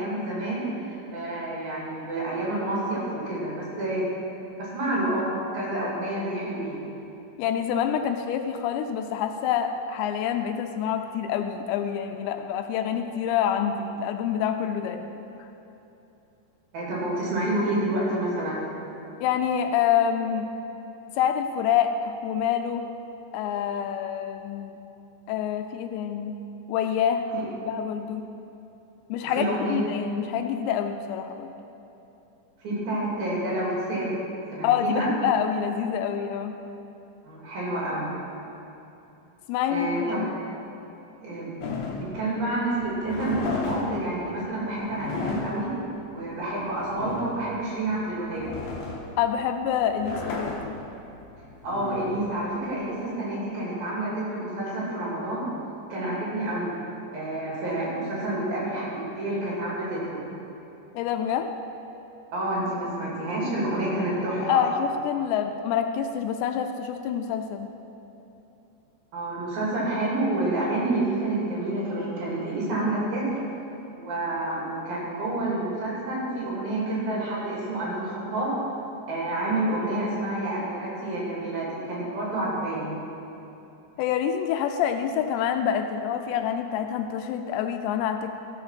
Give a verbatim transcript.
زمان آآ يعني وأيام المصيف وكده، بس باسمع له آه، كذا أغنية ليه حلوين. يعني زمان ما كانش ليّا فيه خالص، بس حاسة حاليًا بقيت أسمعه كتير أوي، أوي يعني لأ، بقى في أغاني كتيرة عندي، الألبوم بتاعه كلّه تقريبًا. آآ طب وبتسمعي له إيه دلوقتي مثلًا؟ يعني آمم، ساعة الفراق وماله، آمم، آآ في إيه تاني؟ وياه في باحبها برضه، مش حاجات في جديدة أغنية يعني مش حاجات جديدة أوي بصراحة برضه. في بتاعة ده لو اتساب، آه، دي سمعتيها؟ باحبها أوي، لذيذة أوي آه. إمم، حلوة أوي. تسمعي مين آآ طب تاني؟ آآ نتكلم بقى عن الستات، أنا الستات يعني مثلًا باحب أنا إيهاب أوي، وباحب أصالة، وباحب شيرين عبد الوهاب. آه، باحب إليسا برضه. آه، إليسا، على فكرة إليسا السنة دي كانت عاملة تتر مسلسل في رمضان، كان عاجبني أوي، آآ في مسلسل وتقابل حبيب، هي اللي كانت عاملة تتره. إيه ده بجد؟ آه، أنتِ ما سمعتيهاش؟ الأغنية كانت تحفة. آه، شُفت ال ما ركّزتش بس أنا شُفت شُفت المسلسل. آه، المسلسل حلو والأغاني اللي فيه كانت جميلة كمان، كانت إليسا عاملة التتر و... وكان جوه المسلسل في أغنية كده لحد اسمه أمين خطاب، آه، عامل أغنية اسمها يا أميرتي يا جميلتي، كانت برضو عجباني. هي recently حاسة إليسا كمان بقت اللي هو في أغاني بتاعتها انتشرت أوي كمان على تيك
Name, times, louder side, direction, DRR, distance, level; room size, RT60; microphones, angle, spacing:
voice 1, 0.0-4.0 4.6-6.8 16.7-18.6 27.4-27.5 29.2-29.8 32.6-34.2 34.5-35.1 37.2-38.1 39.7-40.2 41.2-41.5 41.9-45.7 46.1-48.5 51.6-55.5 55.9-56.7 57.1-60.2 62.3-64.6 69.1-73.3 74.0-78.5 79.1-82.9, right 1 dB, 55° right, -6 dB, 4.6 m, -29 dB
voice 2, 7.4-15.2 19.2-20.5 21.2-22.9 23.3-24.8 25.3-26.3 26.7-28.2 29.1-31.5 34.6-36.5 39.5-40.3 49.2-50.7 60.9-61.5 64.4-67.7 84.0-88.3, left 8 dB, 85° left, 6 dB, 2.7 m, -27 dB
sound 1, 41.6-53.0, left 4 dB, 65° left, 2.7 m, -35 dB
15.0 x 6.8 x 5.9 m, 2.9 s
omnidirectional pair, 5.2 m